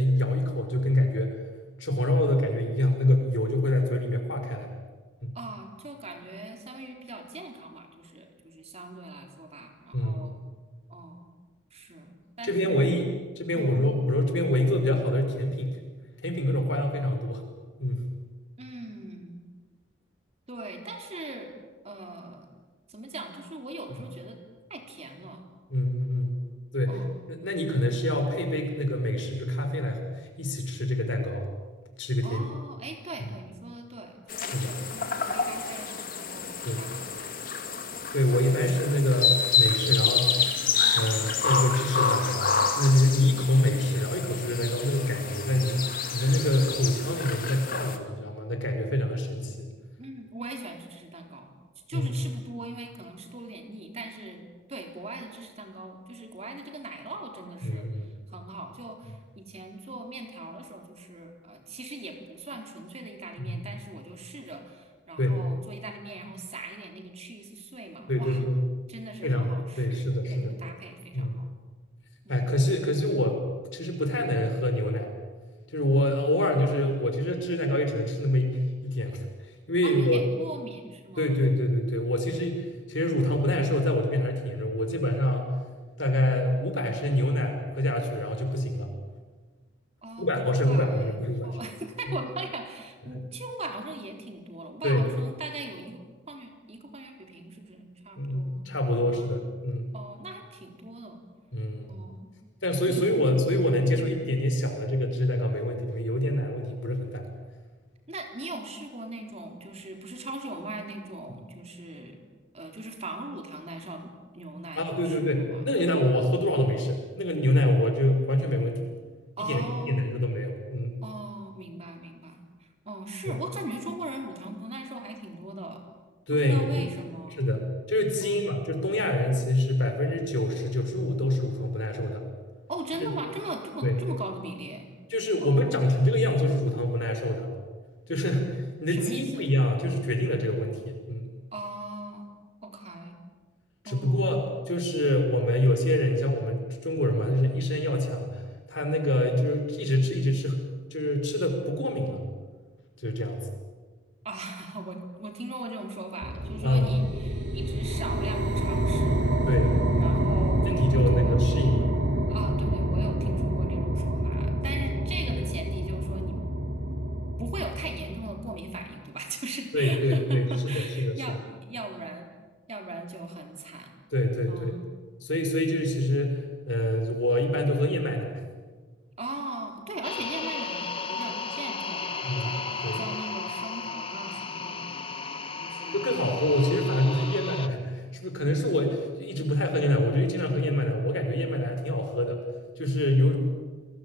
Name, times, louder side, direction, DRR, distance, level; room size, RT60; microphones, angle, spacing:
voice 1, 0.0-1.3 1.8-4.7 5.2-5.3 9.9-10.3 12.4-13.1 13.4-15.8 16.2-17.4 17.8-18.1 25.7-26.4 26.7-27.0 27.3-31.4 32.0-32.4 34.5-34.7 36.6-36.8 38.1-40.4 40.9-49.7 51.9-52.2 57.6-58.1 63.4-63.6 65.2-65.4 68.1-68.6 69.2-69.5 69.8-70.6 71.1-71.3 72.3-73.4 73.7-75.1 75.7-79.2 79.7-80.2 81.2-85.5 86.0-88.9 90.2-91.5 92.1-92.2 93.1-93.2 94.8-95.1 98.2-99.9 101.5-101.9 102.6-107.3 114.8-118.8 119.4-121.0 123.3-123.4 126.3-126.8 127.4-132.2 133.0-133.1 133.8-134.0 135.1-137.5 138.1-141.3 143.8-148.4 148.7-152.2 153.0-153.5 156.6-156.9 159.5-159.8 160.7-161.9 169.7-171.1 174.1-174.7 175.2-176.4 176.7-178.4 182.2-183.0 185.9-192.4 192.8-193.4, left 1 dB, 90° left, 5 dB, 6.0 m, -26 dB
voice 2, 5.3-10.3 10.9-11.3 11.7-12.9 13.5-13.8 18.6-19.4 20.5-21.5 21.8-22.5 22.9-24.4 24.7-25.5 26.9-27.3 32.2-37.8 38.4-38.6 50.0-51.5 51.9-68.4 68.9-71.5 72.2-72.5 79.8-81.4 90.0-91.2 91.4-99.3 99.9-101.2 101.9-102.3 102.9-103.1 103.9-104.2 108.1-112.2 112.5-115.7 119.4-120.2 121.0-125.8 126.3-127.4 128.2-128.6 132.7-134.9 135.4-135.8 138.9-139.5 141.5-142.3 142.6-143.2 143.8-144.2 154.2-159.3 160.0-161.8 162.3-166.4 167.4-172.3 172.7-173.9 174.5-174.9 179.2-184.9 185.6-186.2, right 2 dB, 35° right, 5 dB, 3.8 m, -40 dB
sound 1, 34.3-48.0, left 6 dB, 50° left, 2.6 m, -28 dB
sound 2, 156.2-168.7, right 1 dB, 65° right, 2.7 m, -27 dB
sound 3, 180.0-187.7, left 4 dB, 30° left, 1.4 m, -34 dB
28.5 x 21.0 x 9.0 m, 1.3 s
head